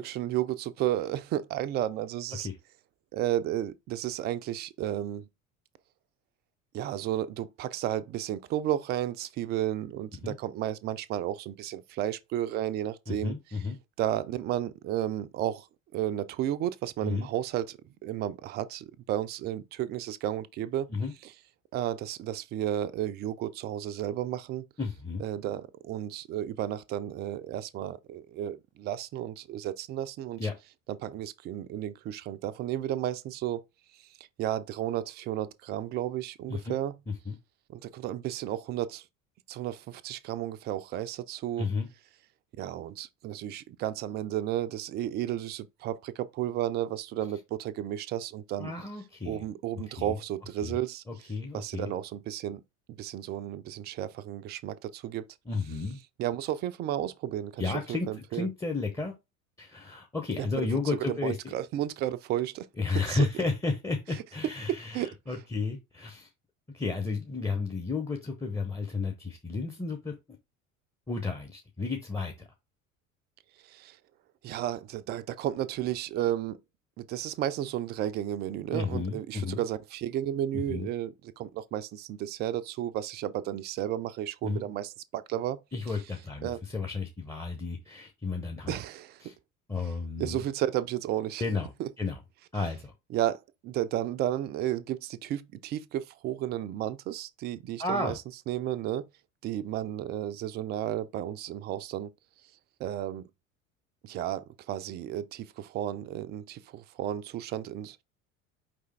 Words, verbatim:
schon Joghurtsuppe einladen. Also, es ist Okay. äh, äh, das ist eigentlich, ähm ja, so du packst da halt 'n bisschen Knoblauch rein, Zwiebeln und da Mhm. kommt meist manchmal auch so 'n bisschen Fleischbrühe rein, je nachdem. Mhm, mhm. Da nimmt man, ähm, auch, äh, Naturjoghurt, was man im Mhm. Haushalt immer hat. Bei uns in Türken ist es gang und gäbe, Mhm. äh, dass dass wir, äh, Joghurt zu Hause selber machen, Mhm. äh, da und, äh, über Nacht dann, äh, erst mal, äh, lassen und setzen lassen und Ja. dann packen wir's kü in in den Kühlschrank. Davon nehmen wir dann meistens so, ja, dreihundert, vierhundert Gramm, glaube ich, Mhm, ungefähr. mhm. Und da kommt dann 'n bisschen auch hundert, zweihundertfünfzig Gramm ungefähr auch Reis dazu. Mhm. Ja, und natürlich ganz am Ende, ne, das e edelsüße Paprikapulver, ne, was du dann mit Butter gemischt hast und dann Ah, okay. oben obendrauf Okay, so okay, drisselst, okay, was dir dann okay. auch so 'n bisschen 'n bisschen so 'n bisschen schärferen Geschmack dazu gibt. Mhm. Ja, musst du auf jeden Fall mal ausprobieren, kann ich dir Ja, auf jeden Fall klingt empfehlen. klingt sehr lecker. Okay, Ja, also mir wird sogar der Joghurtsuppe Meuch i grad Mund grade feucht. Sorry. Okay. Okay, also wir haben die Joghurtsuppe, wir haben alternativ die Linsensuppe. Guter Einstieg. Wie geht's weiter? Ja, da da da kommt natürlich, ähm das ist meistens so 'n Drei-Gänge-Menü, ne? Und, äh, Mhm, ich würde sogar mhm. sagen Vier-Gänge-Menü. Mhm. Äh, da kommt noch meistens 'n Dessert dazu, was ich aber dann nicht selber mache. Ich hole mir Mhm. dann meistens Baklava. Ich wollte grad sagen, das Ja. ist ja wahrscheinlich die Wahl, die die man dann hat. Ja, so Ähm, viel Zeit habe ich jetzt auch nicht. genau, genau. Also Ja, da dann dann, äh, gibt's die tüf tiefgefrorenen Mantis, die die ich dann Ah. meistens nehme, ne, die man, äh, saisonal bei uns im Haus dann, ähm, ja, quasi, äh, tiefgefroren äh, in tiefgefrorenen Zustand ins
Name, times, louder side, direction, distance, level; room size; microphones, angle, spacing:
voice 1, 0.0-2.5 3.1-5.3 6.7-13.3 14.0-15.7 15.9-20.9 21.7-24.7 25.2-30.4 31.0-33.6 34.4-36.9 37.7-39.0 39.5-41.7 42.6-48.7 49.2-51.0 51.5-52.6 52.9-55.3 56.2-58.5 60.4-60.5 60.9-62.7 63.1-63.2 64.7-65.1 73.6-74.0 74.4-76.6 77.0-85.6 86.4-86.6 88.7-89.2 90.2-91.4 91.8-91.9 93.1-98.1 98.5-99.1 99.4-102.1 102.8-103.3 104.0-108.0, right 12 dB, 25° right, 0.4 m, -33 dB
voice 2, 13.1-13.8 17.0-17.3 20.9-21.1 24.8-25.2 30.4-30.5 36.5-36.7 37.3-37.4 41.6-41.9 48.6-49.4 49.8-50.2 50.6-50.8 51.1-51.9 55.5-56.0 57.6-59.1 59.6-61.5 62.8-66.3 66.7-70.2 71.1-72.5 78.7-79.6 80.5-80.9 84.4-84.6 85.7-88.7 89.2-89.3 89.7-90.4 91.4-91.7 92.0-92.2 92.5-92.9 97.8-98.2, left 3 dB, 10° left, 0.7 m, -32 dB
4.9 x 3.3 x 3.2 m
figure-of-eight pair, 65°, 41 cm